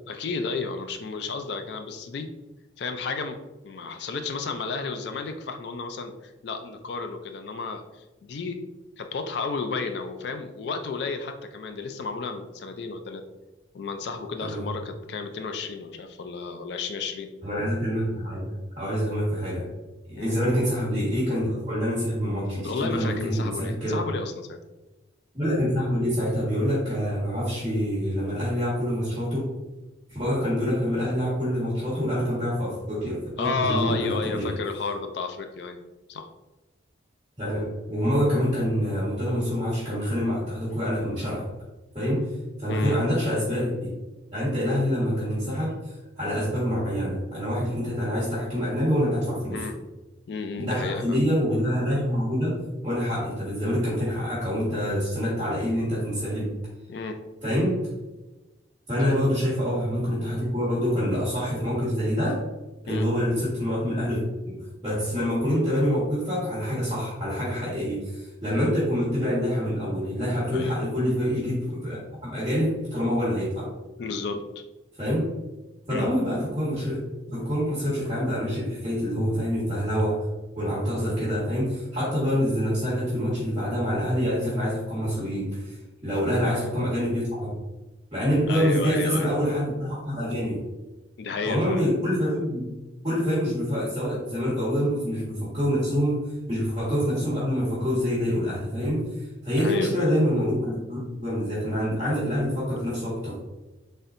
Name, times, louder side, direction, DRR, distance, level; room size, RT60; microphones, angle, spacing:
voice 1, 0.1-2.3 2.8-3.4 3.6-8.6 9.0-13.2 13.7-17.3 20.2-20.4 22.6-24.6 33.4-35.8 36.1-36.3 42.7-43.0 49.5-49.8 50.3-51.2 56.9-57.2 62.9-63.1 70.5-70.7 74.0-74.6 75.9-76.1 79.1-79.3 88.5-89.6 91.2-91.9 95.3-95.4 99.6-100.1, left 4 dB, 60° left, 6 dB, 0.4 m, -32 dB
voice 2, 17.4-18.5 18.8-19.7 20.1-24.0 25.3-29.6 30.1-34.5 37.4-41.4 41.9-42.3 42.6-43.8 44.3-49.6 50.6-52.6 52.8-56.5 57.4-57.8 58.9-62.4 62.8-64.6 64.8-72.0 72.3-73.7 75.0-75.2 75.9-77.0 77.3-80.2 80.5-85.8 86.0-87.6 88.1-90.6 91.4-92.7 93.0-96.2 96.5-103.4, equal, 25° right, -9 dB, 1.5 m, -26 dB
4.2 x 3.8 x 2.5 m, 1.1 s
head